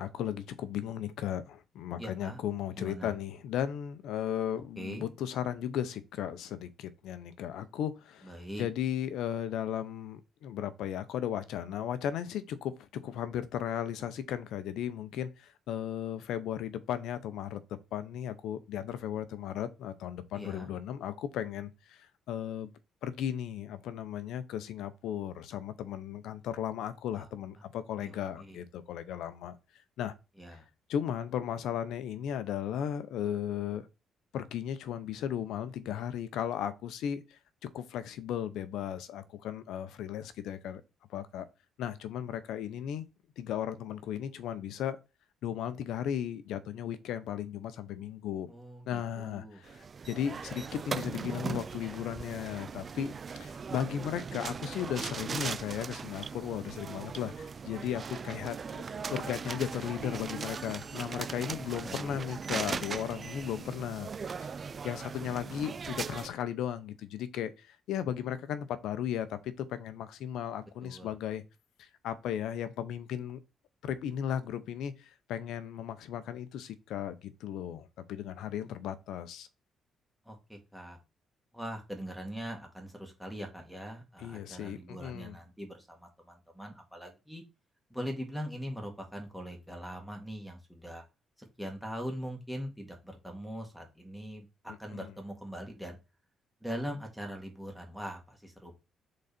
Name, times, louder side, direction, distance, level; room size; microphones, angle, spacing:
voice 1, 0.0-22.7 23.0-29.6 30.0-30.1 30.5-30.6 30.9-33.9 34.3-37.4 37.7-40.8 41.1-41.5 41.8-43.1 43.4-45.0 45.4-48.5 48.9-58.8 59.1-64.1 64.4-64.5 64.8-71.4 71.8-73.4 73.8-79.5 84.2-85.4 94.7-95.1, left 10 dB, 85° left, 0.8 m, -36 dB
voice 2, 2.0-2.4 2.8-3.1 4.8-5.1 8.2-8.6 20.3-20.7 27.1-27.3 28.0-28.6 30.4-30.6 48.5-49.6 50.1-50.3 61.9-62.2 70.8-71.1 80.3-81.0 81.5-87.4 87.9-91.0 91.6-94.4 94.8-96.0 96.6-98.7, equal, ahead, 2.3 m, -41 dB
sound 1, 49.6-66.3, right 5 dB, 40° right, 0.4 m, -39 dB
6.4 x 4.0 x 4.3 m
cardioid pair, 90°, 0 cm